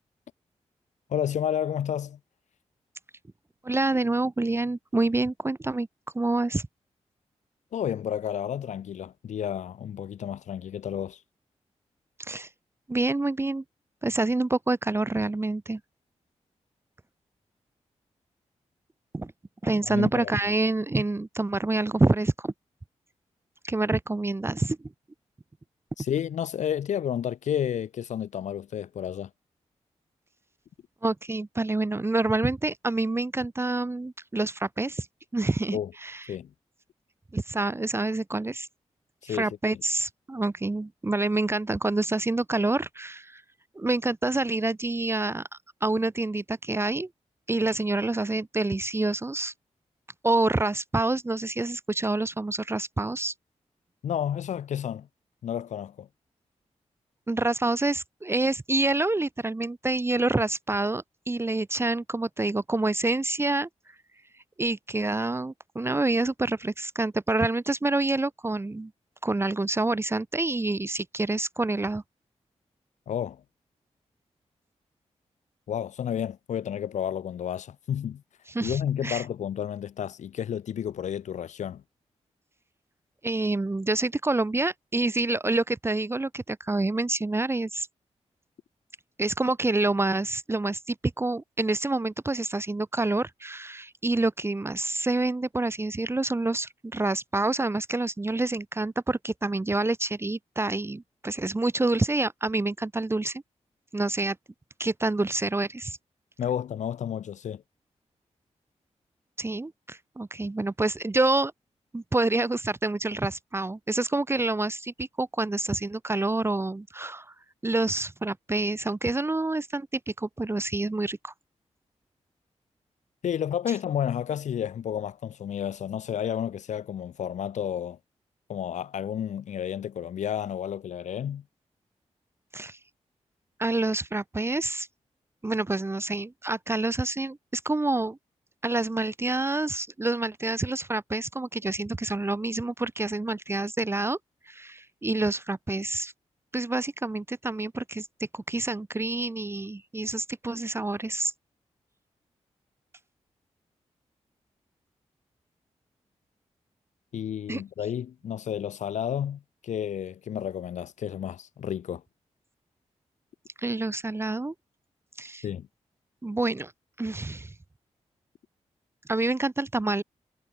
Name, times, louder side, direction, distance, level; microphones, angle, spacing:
voice 1, 1.1-2.2 7.7-11.2 19.8-20.3 26.0-29.3 35.7-35.9 36.3-36.5 39.2-39.5 54.0-55.1 55.4-56.1 73.1-73.4 75.7-78.2 78.6-81.8 106.4-107.6 123.2-128.0 128.5-131.4 157.1-162.0 165.4-165.7, left 9 dB, 85° left, 0.7 m, -31 dB
voice 2, 3.6-5.9 6.1-6.7 12.2-12.5 12.9-13.6 14.0-15.8 19.1-19.3 19.6-22.5 23.6-24.9 31.0-35.1 35.3-36.3 37.3-38.7 39.3-43.4 43.7-45.5 45.8-47.1 47.5-49.5 50.2-53.3 57.3-63.7 64.6-68.9 69.2-72.0 78.5-79.2 83.2-87.9 89.2-103.4 103.9-104.4 104.8-106.0 109.4-111.5 111.9-117.3 117.6-121.3 132.5-132.8 133.6-134.9 135.4-138.2 138.6-144.2 144.5-146.1 146.5-148.1 148.3-151.3 157.5-157.6 163.6-164.5 165.2-165.4 166.2-166.7 167.0-167.5 169.1-170.0, right 2 dB, 20° right, 1.1 m, -27 dB
wide cardioid pair, 95°, 12 cm